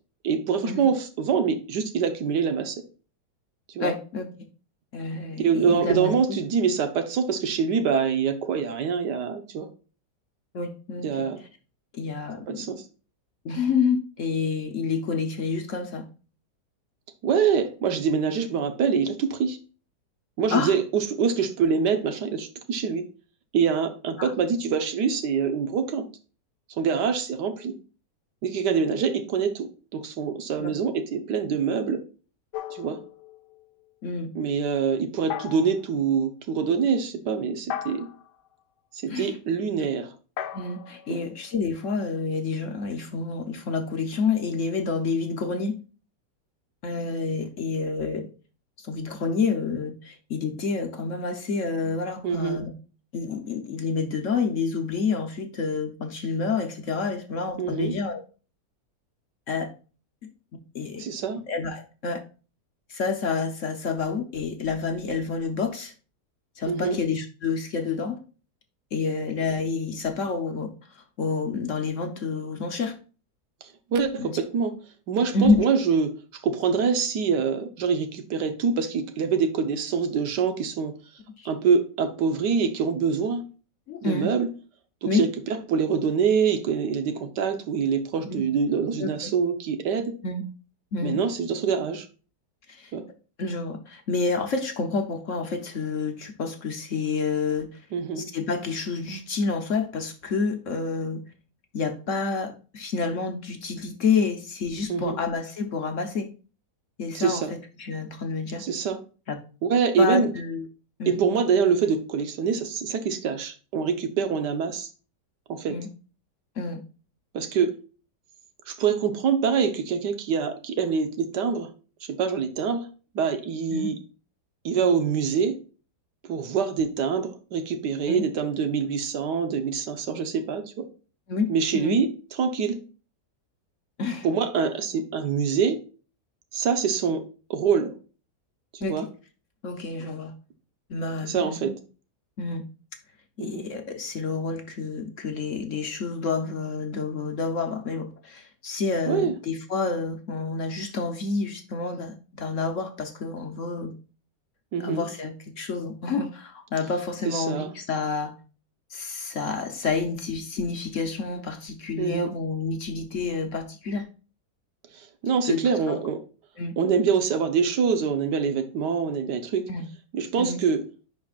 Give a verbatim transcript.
Et il pourrait franchement f vendre, mais juste il accumulait, il amassait, tu vois? Ouais, OK. Heu, Et au au il bout d'un moment, tu te dis: «Mais ça a pas de sens» parce que chez lui, bah, il y a quoi? Il y a rien, il y a tu vois? Oui, Il y OK. a Il y ça a a pas de sens. et il est collectionné juste comme ça? Ouais! Moi, j'ai déménagé, je me rappelle et il a tout pris. Moi, je lui Ah! disais: «Où je où est-ce que je peux les mettre?» machin, il a tout pris chez lui. Et un un pote m'a dit: «Tu vas chez lui, c'est, heu, une brocante. Son garage, c'est rempli». Dès que quelqu'un déménageait, il prenait tout. Donc son sa Ouais. maison était pleine de meubles, tu vois? Mmh. Mais, heu, il pourrait tout donner, tout tout redonner, je sais pas, mais c'était c'était lunaire. Mmh et heu, tu sais, des fois, heu, il y a des gens, ils font ils font la collection et ils les mettent dans des vides-greniers. Heu et heu, son vide-grenier, heu, il était, heu, quand même assez, heu, voilà Mmh quoi, mh. ils ils ils les mettent dedans, ils les oublient ensuite, heu, quand il meurt et cetera, ils sont là en train Mmh de mh. dire, heu C'est et ça. elle va ouais, ça ça ça ça va où? Et la famille, elle vend le box, ils savent Mmh pas qu'il y a mh. des choses de ce qu'il y a dedans et heu, là, il ça part au au dans les ventes, heu, aux enchères. Ouais, complètement. Moi, je pense moi, je je comprendrais si, heu, genre, il récupérait tout parce qu'il il avait des connaissances de gens qui sont un peu appauvris et qui ont besoin de Mmh. meubles. Donc il Oui. récupère pour les redonner, il connaît il a des contacts ou il est proche Mmh. de de dans une OK. asso qui aide. Mmh. Mais Mmh. non, c'est juste dans son garage, tu vois? Je vois. Mais en fait, je comprends pourquoi, en fait, heu, tu penses que c'est, heu, Mmh mh. c'est pas quelque chose d'utile en soi parce que, heu, il y a pas finalement d'utilité, c'est juste Mmh pour mh. amasser, pour amasser. C'est C'est ça, en ça, fait, que tu es en train de me dire? c'est ça. Il y a Ouais et pas même de et mmh, pour moi, d'ailleurs, le fait de collectionner, ça c'est ça qui se cache. On récupère, on amasse, en mmh, fait. mmh, Parce que je pourrais comprendre pareil que quelqu'un qui a qui aime les les timbres, je sais pas, genre les timbres, bah, mmh, il il va au musée pour voir des timbres récupérés, oui, des timbres de mille huit cents, de mille cinq cents, je sais pas, tu vois? oui, Mais chez mmh. lui, tranquille. Pour moi, un c'est un musée, ça, c'est son rôle, tu OK, vois? OK, je vois. C'est Bah, ça, en fait. mmh et heu, c'est le rôle que que les les choses doivent, heu, doivent doivent avoir. Mais bon, c'est, heu, Ouais, des fois, heu, on a juste envie justement d'en d'en avoir parce qu'on veut mmh avoir mh, c'est quelque chose. On n'a pas c'est forcément envie ça. que ça ça ça ait une si signification Mmh. particulière ou une utilité, heu, particulière. Non, c'est Que ça clair, soit on on mmh, on aime bien aussi avoir des choses, on aime bien les vêtements, on aime bien les trucs. mmh, Mais je pense mmh, que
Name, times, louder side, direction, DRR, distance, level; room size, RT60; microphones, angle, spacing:
voice 1, 0.2-2.8 3.7-3.9 5.4-9.7 11.0-11.4 12.5-12.8 17.2-19.6 20.4-23.0 23.5-26.1 26.7-27.8 28.4-32.0 32.7-33.0 34.3-38.1 39.0-40.1 41.1-41.2 52.2-52.6 57.6-58.0 61.0-61.4 66.7-67.0 73.9-74.8 75.1-76.1 76.4-80.9 81.4-83.4 84.0-84.5 85.0-85.3 85.7-90.1 91.0-92.1 92.9-93.0 97.9-98.3 104.9-105.2 107.1-107.5 108.6-109.0 109.6-110.3 111.1-114.9 115.5-115.7 117.3-117.7 118.7-121.7 122.2-122.9 123.1-123.9 124.6-125.6 126.2-130.9 131.5-132.1 132.4-132.8 134.2-135.8 136.5-137.2 137.5-137.9 138.7-139.0 141.2-141.7 143.4-143.7 149.1-149.3 154.7-155.1 157.2-157.7 162.0-162.3 165.0-166.2 166.8-169.6 170.1-170.8, right 6 dB, 75° right, 9 dB, 1.5 m, -25 dB
voice 2, 3.8-4.3 4.9-6.1 10.5-11.2 11.9-12.7 13.4-16.1 20.5-20.7 24.2-24.3 30.6-30.7 34.0-34.3 39.1-39.4 40.5-45.8 46.8-48.3 48.8-52.7 53.1-58.2 59.5-59.7 60.7-61.1 61.5-62.2 62.9-65.9 66.6-68.2 68.9-73.0 74.2-74.4 75.3-75.6 81.4-81.5 83.9-84.3 85.1-85.2 88.2-88.4 89.0-89.3 90.2-90.4 90.9-91.2 92.7-92.9 93.4-97.8 98.2-101.2 101.7-106.3 107.0-107.4 107.8-108.6 109.3-109.4 110.0-110.7 111.0-111.2 115.7-115.9 116.6-116.8 123.7-123.9 128.1-128.2 131.3-132.0 134.0-134.3 138.8-139.1 139.6-140.3 140.9-141.8 142.4-142.7 143.4-153.9 154.8-158.3 158.9-164.1 165.4-165.6 165.9-166.0 166.6-166.8 169.7-169.9 170.4-170.6, left 4 dB, 55° left, 5 dB, 1.0 m, -28 dB
sound 1, 32.5-33.6 35.3-35.9 37.7-38.4 40.4-42.1, left 10 dB, 75° left, 1.2 m, -37 dB
10.5 x 4.3 x 2.4 m, 0.35 s
omnidirectional pair, 1.9 m